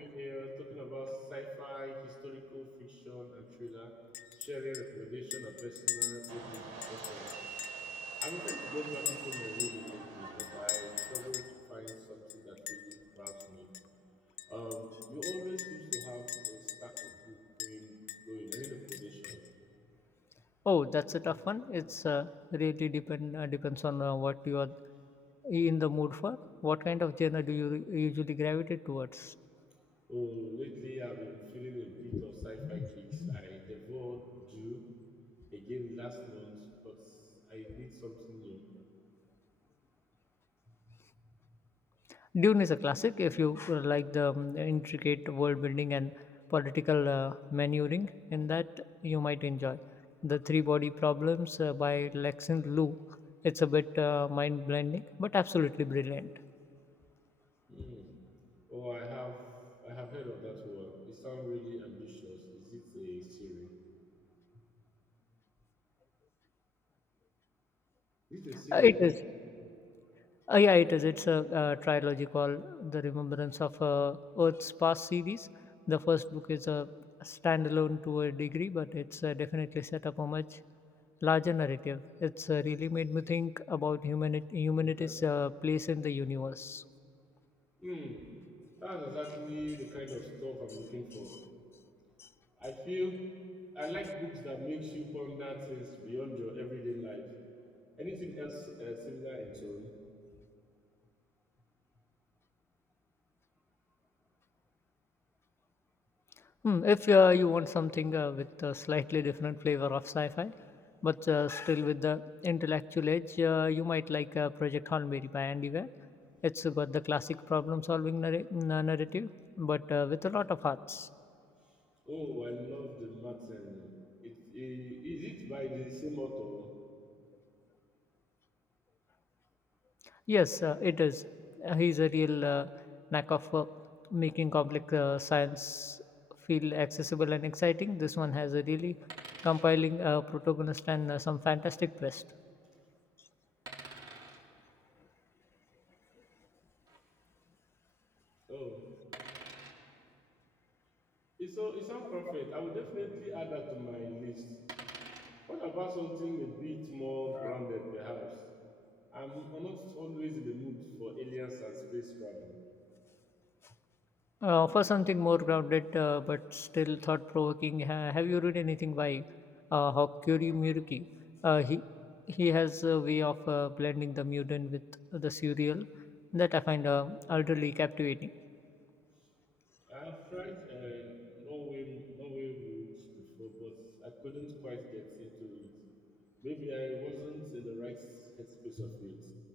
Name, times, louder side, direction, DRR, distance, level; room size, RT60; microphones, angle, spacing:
voice 1, 0.0-3.9 4.4-7.4 8.2-13.7 14.5-18.0 18.3-19.4 30.1-34.9 35.5-38.6 57.7-58.1 58.7-59.5 59.8-63.7 68.3-69.0 84.8-85.2 87.8-88.3 88.8-91.4 92.6-93.3 93.7-97.3 98.0-99.9 121.6-121.8 122.0-123.9 124.2-126.8 148.5-148.9 151.4-154.6 155.5-158.5 159.1-162.6 179.9-185.7 186.4-189.3, left 1 dB, 5° right, -4 dB, 2.5 m, -43 dB
Chink clink, 4.1-4.5 4.7-4.8 5.3-7.8 8.2-9.9 10.4-11.5 11.9-12.0 12.3-13.0 13.3-13.4 13.7-13.8 14.4-17.3 17.6-17.7 18.1-19.5, left 15 dB, 75° left, 0.7 m, -40 dB
sound 1, 6.3-11.3, right 5 dB, 75° right, 2.8 m, -45 dB
voice 2, 20.7-24.7 25.4-26.4 26.6-29.3 32.1-32.2 32.7-32.9 33.2-33.4 42.3-46.1 46.5-48.6 49.0-49.8 50.2-52.9 53.4-56.3 68.7-69.1 70.5-75.5 75.9-80.6 81.2-86.8 92.2-92.3 106.6-110.5 111.0-115.9 116.4-119.3 119.6-121.1 130.3-131.2 131.6-132.7 133.1-133.7 134.1-136.0 136.5-139.0 139.4-142.2 157.4-157.5 164.4-169.2 169.7-171.1 171.4-171.8 172.3-174.8 175.1-175.9 176.3-178.3, left 6 dB, 20° left, 15 dB, 0.4 m, -31 dB
sound 2, 139.1-139.7 141.1-141.3 143.7-144.4 146.9-147.0 149.1-149.8 151.7-151.9 152.2-152.3 154.7-155.3 157.0-157.4, right 2 dB, 30° right, 2.6 m, -48 dB
21.5 x 21.0 x 6.8 m, 2.5 s
cardioid pair, 130°, 13 cm